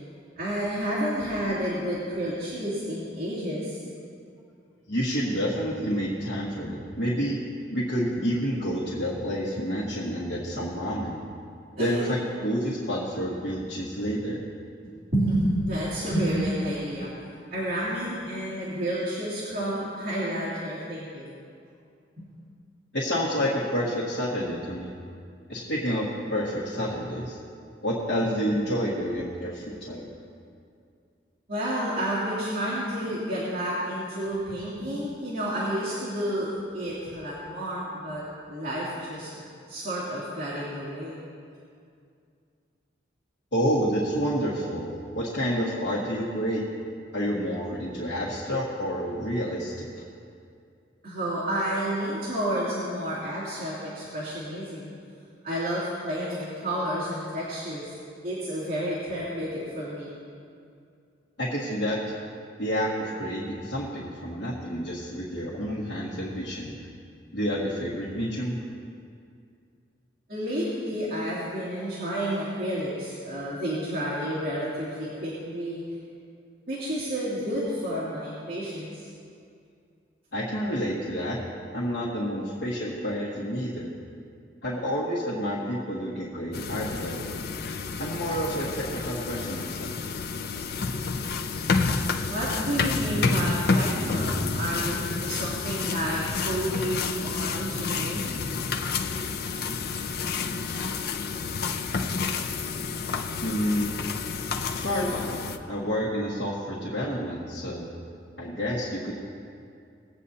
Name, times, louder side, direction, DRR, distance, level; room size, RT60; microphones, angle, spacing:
voice 1, 0.4-3.8 11.8-12.0 15.1-17.1 17.5-21.3 22.2-22.3 31.5-41.2 51.0-54.9 55.4-57.9 58.2-60.2 70.3-75.8 76.7-79.1 92.2-99.4, equal, 50° right, -10 dB, 2.6 m, -30 dB
voice 2, 4.9-7.4 7.7-11.2 11.8-12.2 12.4-14.4 22.9-24.9 25.5-27.4 27.8-30.2 43.5-46.6 47.1-50.0 61.4-62.1 62.6-66.7 67.3-68.6 80.3-81.4 81.7-83.9 84.6-87.2 88.0-90.0 103.4-104.0 104.7-107.9 108.4-109.1, equal, 75° left, -8 dB, 1.6 m, -29 dB
sound 1, 86.5-105.6, left 4 dB, 55° left, 0.5 m, -30 dB
20.0 x 8.4 x 2.8 m, 2.4 s
head